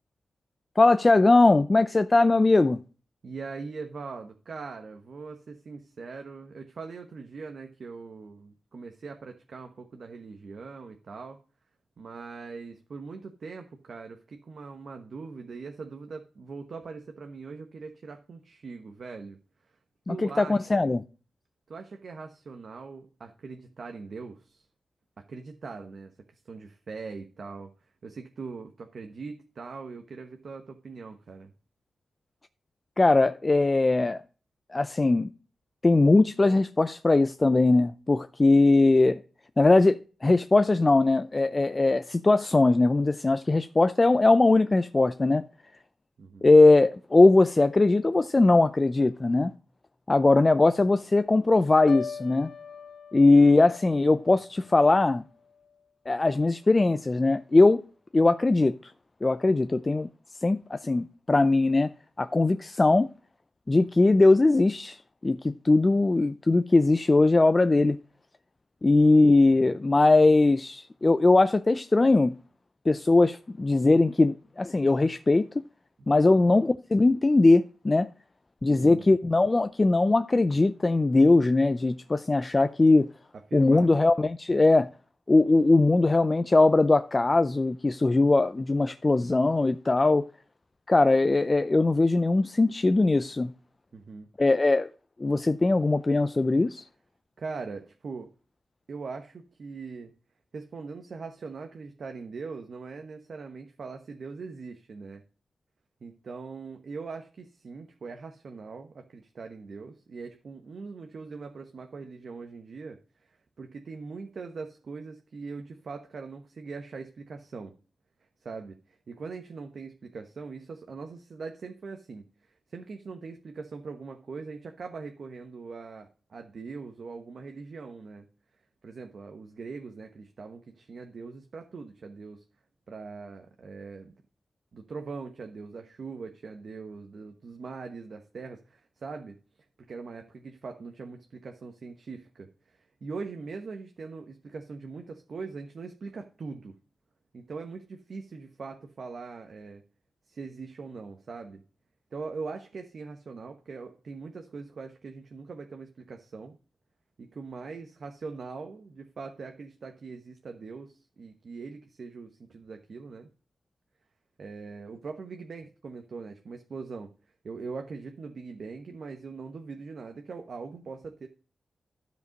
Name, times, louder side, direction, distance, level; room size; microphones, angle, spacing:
voice 1, 0.8-2.8 20.1-21.0 33.0-34.2 34.7-35.3 35.8-39.2 39.6-45.4 46.4-49.5 50.1-52.5 53.1-55.2 56.1-57.8 58.1-58.8 59.2-60.1 60.4-61.9 62.2-63.1 63.7-65.0 65.2-68.0 68.8-72.3 72.9-75.6 76.1-78.1 78.6-83.1 83.5-84.9 85.3-90.2 90.9-93.5 94.4-94.9 95.2-96.8, left 2 dB, 30° left, 0.5 m, -20 dB
voice 2, 3.2-11.4 12.0-19.4 20.1-21.0 21.7-24.6 25.2-27.7 28.0-31.5 46.2-46.5 78.7-79.1 83.5-83.9 93.9-94.3 97.4-98.3 98.9-100.1 100.5-105.2 106.0-117.7 118.4-122.2 122.7-128.3 128.8-132.4 132.9-134.1 134.7-139.4 139.9-146.8 147.3-149.8 150.3-151.6 152.1-156.6 157.2-163.3 164.4-167.1 167.4-171.3, right 4 dB, 60° right, 1.1 m, -41 dB
Piano, 51.9-55.8 56.2-56.6, left 6 dB, 65° left, 0.8 m, -42 dB
12.5 x 5.2 x 5.3 m
cardioid pair, 85°, 0 cm